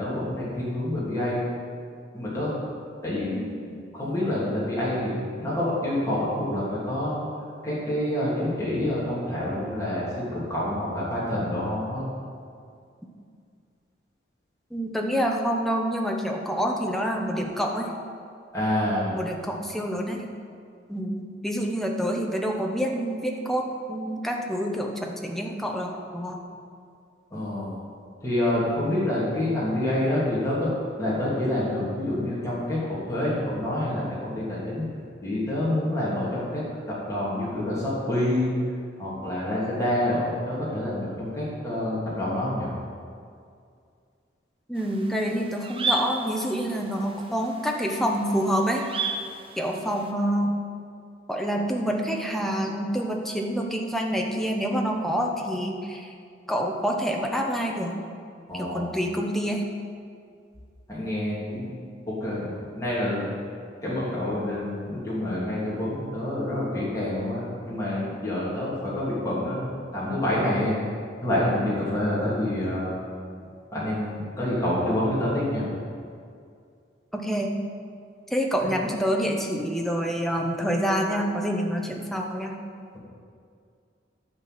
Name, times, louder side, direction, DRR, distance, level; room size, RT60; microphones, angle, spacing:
voice 1, 0.0-1.4 2.1-2.6 3.0-3.3 3.9-7.2 7.6-12.1 18.5-19.1 27.3-27.7 28.2-30.7 31.0-34.8 35.2-38.5 39.0-40.2 40.4-42.7 58.5-58.8 60.9-61.7 62.1-63.3 63.8-69.6 69.9-70.7 71.2-72.9 73.7-75.6 78.6-78.7, left 1 dB, 15° left, -8 dB, 3.0 m, -27 dB
voice 2, 14.7-17.9 19.1-20.2 20.9-26.4 44.7-48.8 49.6-50.6 51.3-56.1 56.5-57.9 58.5-59.6 77.1-77.6 78.3-82.6, equal, ahead, 0 dB, 0.9 m, -27 dB
sound 1, 44.8-50.1, right 4 dB, 30° right, 0.7 m, -34 dB
11.5 x 4.5 x 7.5 m, 2.3 s
head